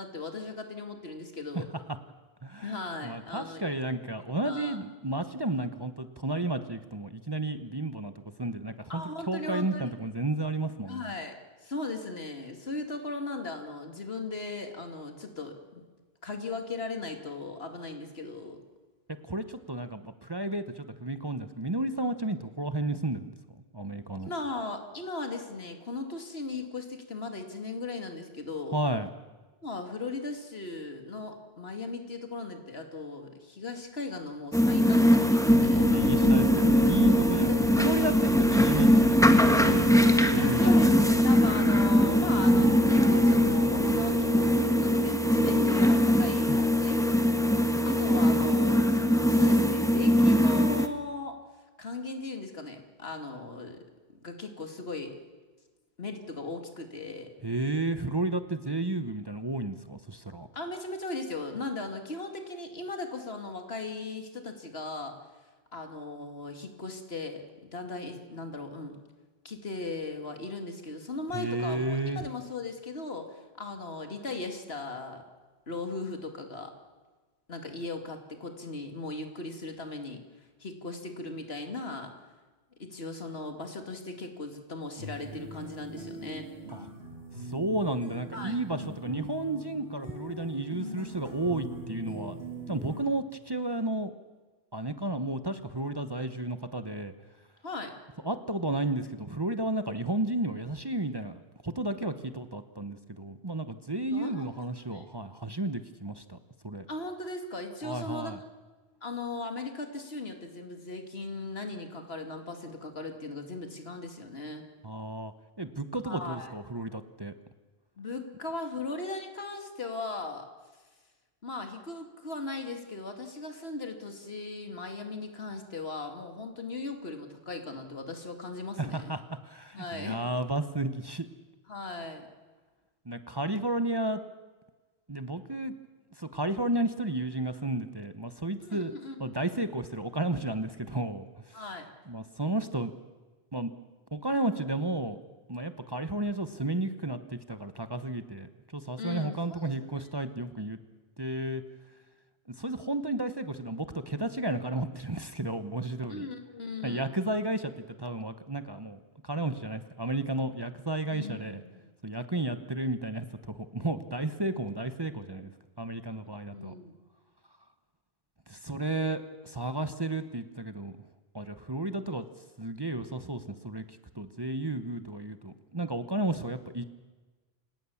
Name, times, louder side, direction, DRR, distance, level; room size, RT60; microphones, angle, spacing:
voice 1, 0.0-1.7 2.6-3.7 4.4-4.8 8.9-9.9 10.9-11.3 11.6-15.8 16.2-18.6 24.2-28.8 29.6-36.2 37.2-37.7 37.9-38.1 40.4-47.2 47.9-51.4 51.8-53.8 54.2-55.2 56.0-57.3 60.5-65.2 65.7-69.0 69.4-75.2 75.7-76.7 77.5-80.2 80.6-82.1 82.8-86.5 88.3-88.6 97.6-97.9 104.1-104.4 104.9-105.1 106.9-108.3 109.0-114.7 116.0-116.5 118.0-120.5 121.4-129.1 129.7-130.2 131.7-132.3 138.7-139.2 141.5-141.9 149.0-149.7 150.0-150.1 156.1-157.1 161.1-161.9 166.5-166.9, left 3 dB, 65° left, 5 dB, 2.6 m, -38 dB
voice 2, 2.4-2.7 3.0-8.1 8.4-11.1 19.2-23.3 23.7-24.3 28.7-29.1 35.7-40.0 40.3-40.8 46.5-46.6 57.4-60.5 71.3-72.2 86.7-86.9 87.4-92.4 92.7-94.1 94.7-97.1 98.2-106.4 106.6-106.8 107.8-108.4 114.8-115.3 115.6-117.3 128.8-131.3 133.1-134.2 135.1-135.8 136.1-138.9 139.2-141.6 142.1-142.9 143.5-143.7 144.1-145.2 145.5-150.8 151.2-151.6 152.6-156.3 156.8-161.6 162.0-165.5 165.8-166.7 168.5-171.0 171.3-172.3 172.6-173.8 174.1-176.8, right 2 dB, 25° right, 10 dB, 1.0 m, -32 dB
sound 1, 34.5-50.9, equal, 5° left, 1.4 m, -22 dB
sound 2, 35.5-45.3, right 2 dB, 60° right, 7.2 m, -35 dB
sound 3, 85.0-93.0, right 1 dB, 75° right, 5.5 m, -41 dB
29.0 x 18.0 x 7.2 m, 1.3 s
omnidirectional pair, 1.1 m